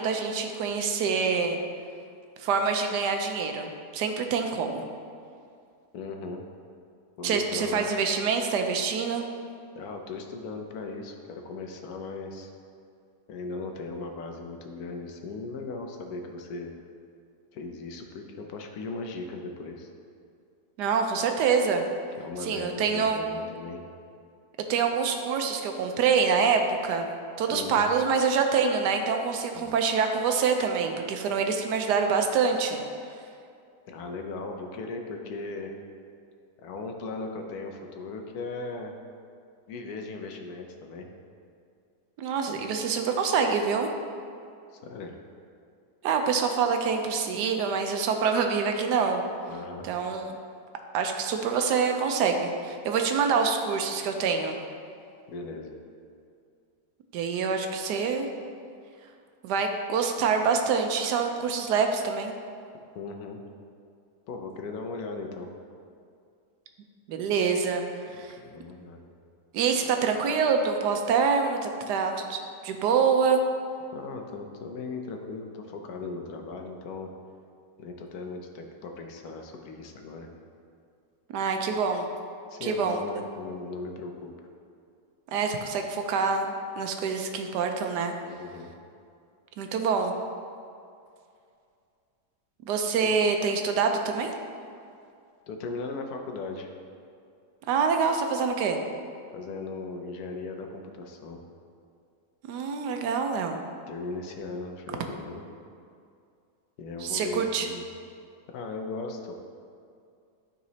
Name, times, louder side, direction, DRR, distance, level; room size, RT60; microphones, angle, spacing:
voice 1, 0.0-1.6 2.4-4.9 7.2-9.3 20.8-21.8 22.4-23.2 24.7-27.1 27.4-32.8 42.2-43.9 46.0-49.2 49.8-50.4 50.9-54.6 57.1-58.3 59.4-62.3 67.1-67.8 68.1-68.3 69.5-73.4 81.3-82.1 82.6-83.0 85.3-88.1 89.6-90.1 92.7-94.3 97.7-98.8 102.5-103.6 107.0-107.7, right 5 dB, 85° right, 5 dB, 1.2 m, -26 dB
voice 2, 5.9-6.4 7.2-7.9 9.7-12.5 13.3-16.7 17.5-19.9 22.2-23.8 27.5-27.9 29.5-29.7 33.9-35.7 36.6-39.0 39.7-41.1 42.5-42.6 44.8-45.1 49.5-49.9 55.3-55.7 62.9-63.4 64.3-65.5 68.1-69.1 73.9-77.1 77.8-80.3 82.5-84.3 88.2-88.7 93.0-93.2 95.5-96.7 99.3-101.4 103.9-105.4 106.8-107.9 108.5-109.3, left 3 dB, 70° left, 3 dB, 1.1 m, -38 dB
12.0 x 4.1 x 2.8 m, 2.4 s
omnidirectional pair, 1.7 m